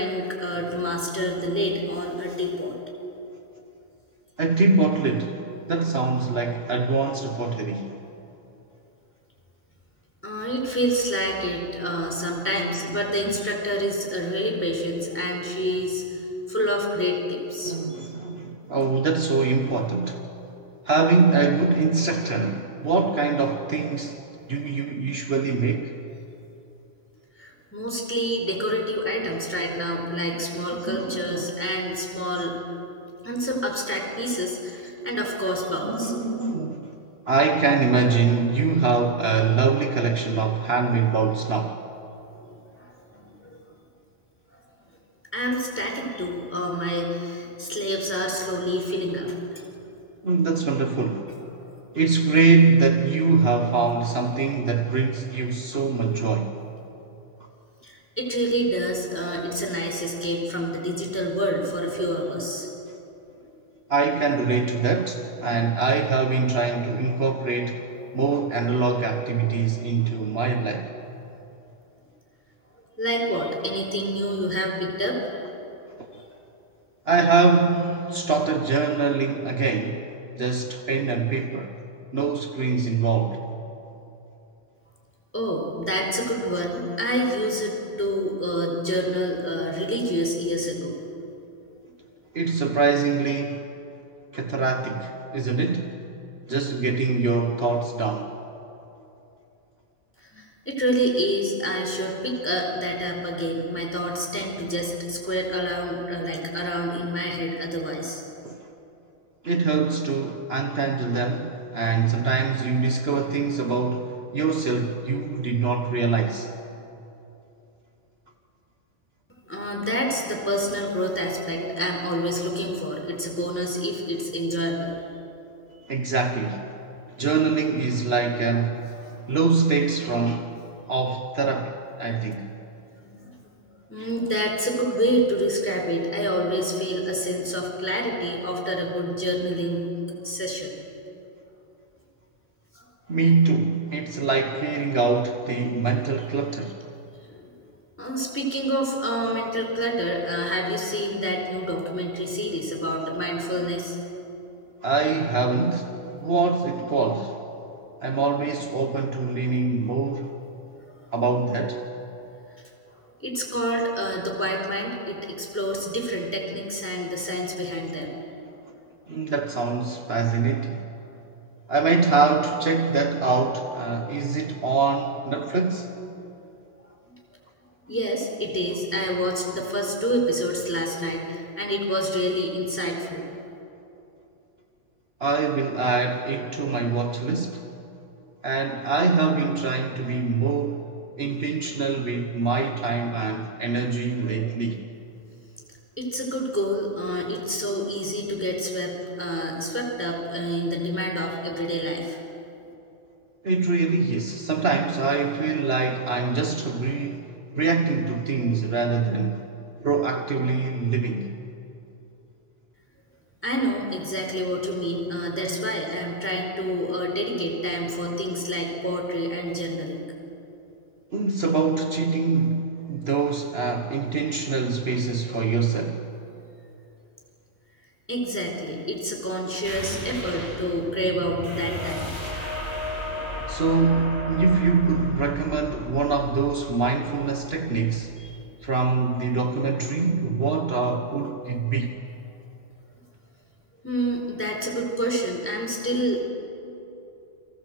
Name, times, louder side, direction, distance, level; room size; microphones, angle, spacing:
voice 1, 0.0-2.7 10.2-17.8 27.4-32.6 33.2-36.1 42.3-43.5 45.3-49.6 51.6-51.8 57.8-62.7 63.4-63.6 69.9-70.0 73.0-75.4 85.3-90.9 100.2-108.2 119.3-125.0 129.1-129.2 132.9-133.6 133.9-139.9 140.2-140.8 142.7-142.8 147.3-147.5 148.0-154.0 163.2-168.1 176.2-176.3 177.0-177.2 177.8-183.6 196.0-202.2 213.4-220.0 228.1-232.1 238.2-238.3 243.8-246.2, equal, 10° left, 4.6 m, -27 dB
voice 2, 4.4-8.0 12.7-12.9 13.3-13.4 17.6-20.3 20.8-24.2 24.5-26.0 29.2-29.3 30.7-31.5 35.8-36.9 37.3-41.8 50.2-51.3 51.9-56.5 63.9-67.9 68.1-70.9 76.0-76.1 77.1-80.0 80.4-81.7 82.1-83.4 92.3-93.7 94.3-96.0 96.5-98.3 108.4-108.6 109.4-116.5 125.9-126.7 127.1-128.9 129.3-130.6 130.9-132.5 134.0-134.1 143.1-146.9 154.8-157.4 158.0-160.3 161.1-161.8 169.1-170.9 171.7-175.9 185.2-187.7 188.4-190.9 191.2-194.8 203.4-209.5 209.8-211.3 221.1-226.0 233.5-238.1 238.6-241.9, right 4 dB, 50° right, 1.5 m, -23 dB
sound 1, 229.6-238.9, left 1 dB, 90° right, 7.7 m, -35 dB
29.5 x 24.5 x 7.8 m
omnidirectional pair, 1.3 m